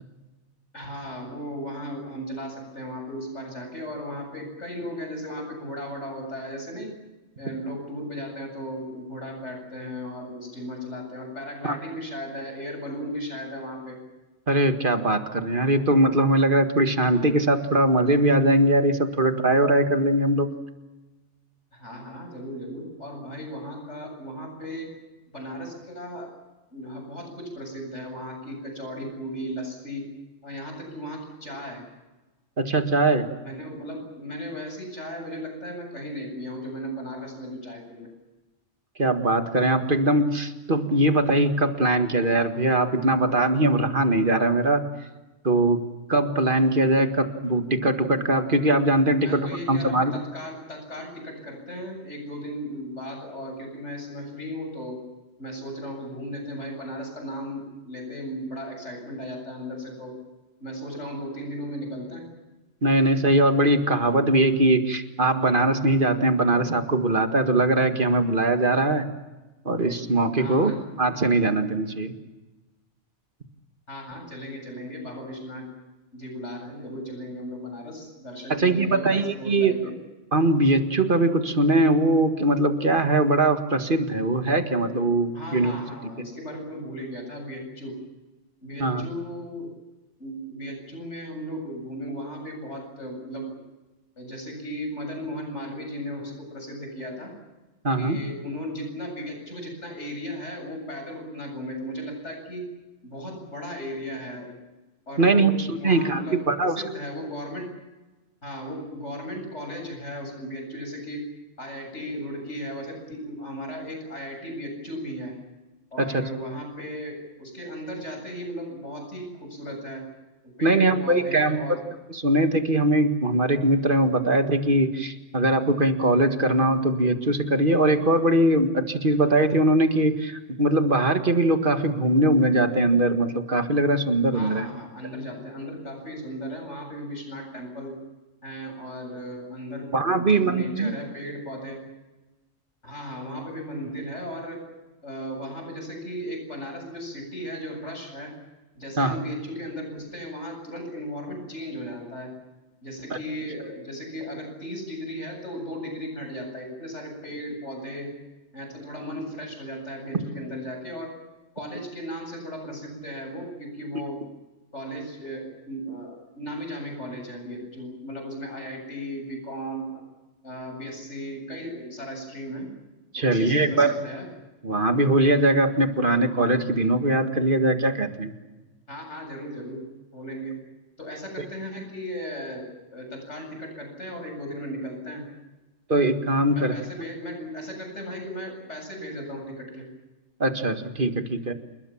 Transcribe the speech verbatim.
हाँ, वो वहाँ हम चला सकते हैं वहाँ पे उस पार जाके। और वहाँ पे कई लोग हैं, जैसे वहाँ पे घोड़ा वोड़ा होता है, जैसे नहीं अ, लोग टूर पे जाते हैं तो घोड़ा पे बैठते हैं और स्टीमर चलाते हैं, और हाँ। पैराग्लाइडिंग भी शायद है, एयर बलून भी शायद है वहाँ पे। अरे क्या बात कर रहे हैं यार, ये तो मतलब हमें लग रहा है थोड़ी शांति के साथ थोड़ा मजे भी आ जाएंगे यार, ये सब थोड़ा ट्राई व्राई कर लेंगे हम लोग। हाँ हाँ, जरूर जरूर। और भाई वहाँ का, वहाँ पे बनारस का बहुत कुछ प्रसिद्ध है, वहाँ की कचौड़ी पूड़ी लस्सी, और यहाँ तक कि वहाँ की चाय। अच्छा, चाय। मैंने मतलब मैंने वैसी चाय मुझे लगता है मैं कहीं नहीं पिया हूँ जो मैंने बनारस में जो चाय पी है। क्या बात करें आप तो एकदम। तो ये बताइए कब प्लान किया जाए यार भैया, आप इतना बता नहीं, अब रहा नहीं जा रहा मेरा। तो कब प्लान किया जाए, कब टिकट उकट का, क्योंकि आप जानते हैं मैं टिकट तो उकट यही हम कह रहा हूँ कि संभाल। तत्काल तत्काल टिकट करते हैं एक दो दिन बाद, और क्योंकि मैं इस समय फ्री हूँ तो मैं सोच रहा हूँ कि घूम लेते हैं भाई। बनारस का नाम लेते ही बड़ा एक्साइटमेंट आ जाता है अंदर से, तो मैं सोच रहा हूँ दो तीन दिनों में निकलते हैं। नहीं नहीं, सही है। और बड़ी एक कहावत भी है कि आप बनारस नहीं जाते हैं, बनारस आपको बुलाता है, तो लग रहा है कि हमें बुलाया जा रहा है। और इस मौके हाँ को हाँ हाथ से नहीं जाने देना चाहिए। हाँ हाँ, चलेंगे चलेंगे, बाबा विश्वनाथ जी बुला रहे हैं, जरूर चलेंगे हम लोग बनारस, दर्शन अच्छा ये करेंगे बढ़िया बताइए से घूम कि करके। हम बी एच यू का भी कुछ सुने हैं, वो कि मतलब क्या है, बड़ा प्रसिद्ध है वो, है क्या मतलब वो हाँ हाँ यूनिवर्सिटी हाँ, के। इसके बारे में मैं भूल ही गया था। बी एच यू, हाँ। B H U B H U में हम लोग घूमे, वहाँ पे बहुत मतलब, जैसे कि मदन मोहन मालवीय जी ने उसको प्रसिद्ध किया था हाँ हाँ। कि उन्होंने जितना बी एच यू का जितना एरिया है वो पैदल उतना घूमे थे। मुझे लगता है कि बहुत बड़ा एरिया है, और नहीं नहीं, हम वो सुने हैं वहाँ काफी मतलब बड़ा उसका। प्रसिद्ध है वो गवर्नमेंट। हाँ, वो गवर्नमेंट कॉलेज है उसमें बी एच यू, जैसे कि आई आई टी रुड़की है, वैसे ती- हमारा एक आई I T B H U भी है। और अच्छा अच्छा। वहाँ पे उसके अंदर जाते ही मतलब बहुत ही खूबसूरत है, नहीं पेड़ नहीं, हम वही पौधे कैंपस और। करके सुने थे कि हमें हमारे एक मित्र हैं वो बताए थे कि अगर आपको कहीं कॉलेज करना हो तो बी एच यू से करिए। और एक और बड़ी अच्छी चीज बताई थी उन्होंने कि मतलब बाहर के भी लोग काफी घूमने उमने जाते हैं अंदर, मतलब काफी लग रहा है सुंदर हाँ उंदर है। हाँ हाँ, अंदर जाते हैं, अंदर काफी सुंदर है, वहाँ पे भी विश्वनाथ टेम्पल है, और अंदर वहां भी जो मंदिर है। नेचर है, पेड़ पौधे। हाँ हाँ, वहाँ पे भी मंदिर है, और अ, वहाँ पे जैसे कि एक बनारस जो सिटी है, जो रश है, जैसे हम हाँ। बी एच यू के अंदर घुसते हैं वहाँ तुरंत इन्वायरमेंट चेंज हो जाता है। जैसे कि अच्छा। जैसे कि अगर तीस डिग्री है तो दो डिग्री घट जाता है, इतने सारे पेड़ पौधे हैं, तो थोड़ा मन फ्रेश हो जाता है बी एच यू के अंदर जाके। और कॉलेज के नाम से थोड़ा प्रसिद्ध है वो, क्योंकि वो कॉलेज नामी जामी कॉलेज है बी एच यू, मतलब उसमें आई I T, B com, B S C, कई सारा स्ट्रीम है, तो चलिए इसलिए एक बार प्रसिद्ध है। वहां भी हो लिया जाएगा, अपने पुराने कॉलेज के दिनों को याद कर लिया जाए, क्या कहते हैं। हाँ हाँ, जरूर जरूर बोलेंगे। तो ऐसा करते हैं कि अ, तत्काल टिकट करते हैं और एक दो दिन में निकलते हैं। तो एक काम मैं करते पैसे हैं। भेज मैं ऐसा करते हैं भाई कि मैं पैसे भेज देता हूँ टिकट के। अच्छा अच्छा, ठीक है ठीक है।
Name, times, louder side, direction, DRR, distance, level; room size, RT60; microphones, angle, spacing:
voice 1, 0.7-6.9 7.4-14.0 21.7-25.0 25.3-26.3 26.7-30.2 30.4-31.8 33.4-38.1 49.1-55.0 55.4-60.2 60.6-62.3 70.4-70.8 73.9-75.7 76.1-79.9 85.3-88.0 88.6-89.7 90.2-93.6 94.2-97.3 97.9-102.8 103.0-104.5 105.1-107.8 108.4-111.2 111.6-115.4 115.9-120.1 120.4-121.8 134.3-138.0 138.4-141.8 142.8-144.7 145.0-148.3 148.7-152.3 152.8-158.2 158.5-161.2 161.6-164.2 164.7-170.0 170.4-172.7 173.2-174.3 178.9-180.6 181.0-185.3 186.5-189.9, equal, 75° left, 3 dB, 8.2 m, -36 dB
voice 2, 14.5-20.5 32.6-33.3 39.0-44.9 45.4-45.8 46.1-50.1 62.8-69.1 69.7-70.7 71.0-72.1 78.5-79.7 80.3-85.7 88.8-89.0 97.8-98.2 105.2-106.8 116.0-116.2 120.6-121.6 122.1-134.7 139.9-140.9 149.0-149.1 173.1-174.0 174.6-178.3 185.9-186.7 190.4-191.5, right 2 dB, 45° right, 7 dB, 2.1 m, -21 dB
28.0 x 21.5 x 7.3 m, 1.1 s
omnidirectional pair, 1.2 m